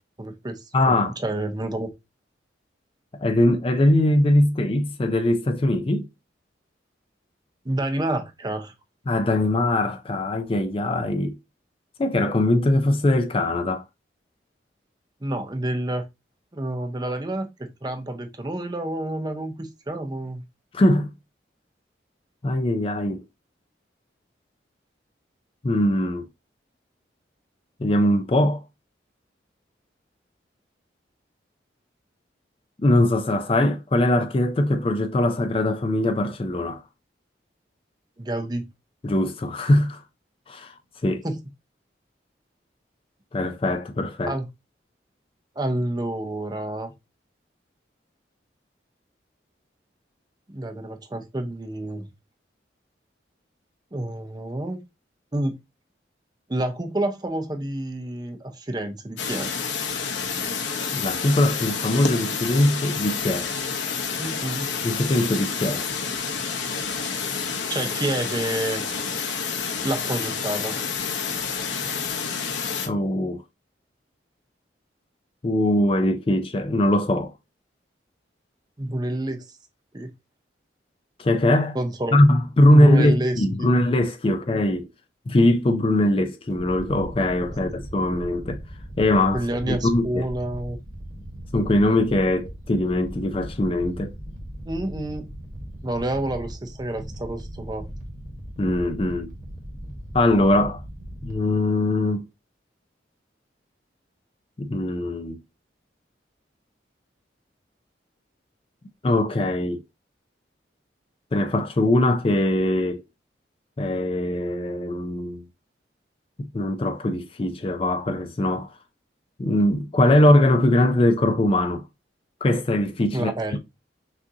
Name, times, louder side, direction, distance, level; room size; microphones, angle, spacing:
voice 1, 0.2-1.9 7.6-8.7 15.2-16.0 16.5-20.4 38.2-38.6 41.2-41.4 44.3-44.5 45.6-46.9 50.5-52.1 53.9-54.8 55.3-55.6 56.5-59.5 64.2-64.7 67.7-68.8 69.8-70.8 78.8-79.5 79.9-80.1 81.7-82.2 82.7-83.7 84.3-84.4 89.3-90.8 94.7-95.3 95.8-97.9 123.1-123.6, right 1 dB, 20° right, 0.6 m, -28 dB
voice 2, 0.7-1.1 3.2-6.1 9.1-11.4 12.0-13.8 20.7-21.1 22.4-23.2 25.6-26.3 27.8-28.6 32.8-36.8 39.0-40.0 40.5-40.7 41.0-41.2 43.3-44.3 60.9-63.5 64.8-65.8 72.9-73.4 75.4-77.3 81.2-81.8 82.1-84.9 85.3-88.6 89.0-90.2 91.5-94.1 98.6-99.3 100.1-100.8 101.2-102.2 104.6-105.4 109.0-109.8 111.3-113.0 113.8-115.5 116.4-118.7 119.4-121.8 122.4-123.6, left 1 dB, 30° left, 0.4 m, -21 dB
sound 1, 59.2-72.9, left 5 dB, 85° left, 0.8 m, -29 dB
sound 2, 86.5-101.6, equal, 50° right, 1.4 m, -38 dB
6.0 x 2.6 x 2.7 m
head